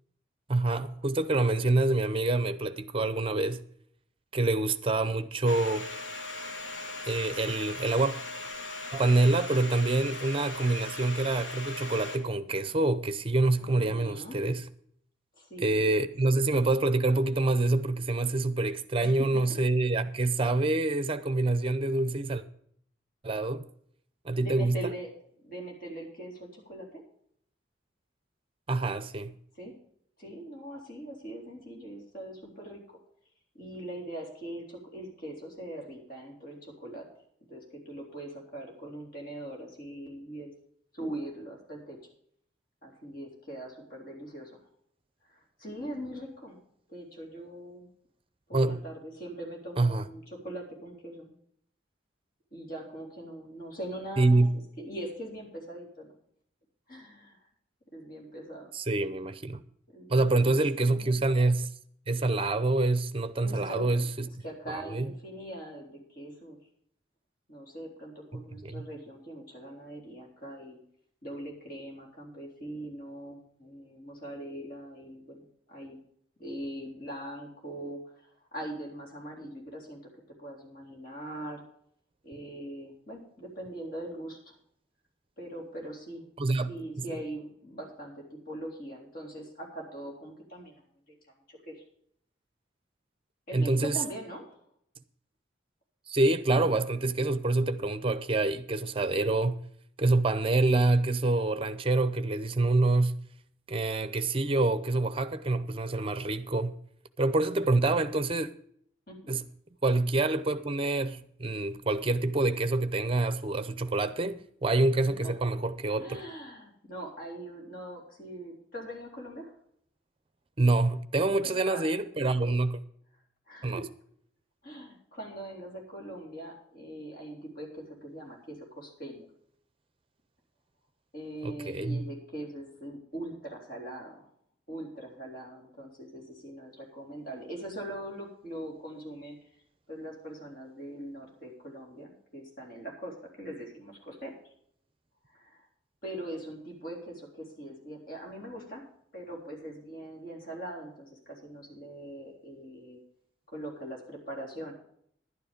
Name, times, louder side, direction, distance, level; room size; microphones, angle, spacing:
voice 1, 0.5-3.6 4.3-5.9 7.1-8.1 8.9-14.6 15.6-22.4 23.2-23.7 24.2-24.9 28.7-29.3 48.5-48.8 49.8-50.0 54.2-54.5 58.7-59.6 60.1-61.7 62.1-64.3 64.7-65.1 68.3-68.8 86.4-86.7 93.5-94.0 96.1-99.6 100.0-103.2 103.7-106.8 107.2-108.5 109.3-109.4 109.8-116.2 120.6-122.8 123.6-123.8 131.4-132.0, right 2 dB, 30° right, 0.6 m, -26 dB
Domestic sounds home sounds, 5.5-12.2, left 2 dB, 70° left, 2.0 m, -39 dB
voice 2, 13.6-14.4 15.4-16.0 16.3-16.7 19.0-19.6 24.4-25.1 25.4-27.0 29.5-29.7 30.2-33.0 33.5-37.1 37.5-40.5 40.9-42.0 42.8-44.6 45.3-46.6 46.9-47.9 48.5-51.4 52.5-54.4 54.8-56.1 56.9-57.4 57.9-58.7 59.9-61.2 63.4-64.0 64.4-66.6 67.5-70.8 71.2-76.0 76.4-80.0 80.4-81.6 82.2-84.6 85.4-86.3 86.7-91.8 93.5-94.4 109.1-109.2 115.2-115.3 116.0-119.5 121.4-121.9 123.5-123.9 124.6-129.3 131.1-134.3 134.7-139.4 139.9-144.3 145.3-145.7 146.0-148.8 149.1-153.0 153.5-154.7, right 1 dB, 50° left, 3.8 m, -42 dB
11.5 x 9.6 x 5.1 m
head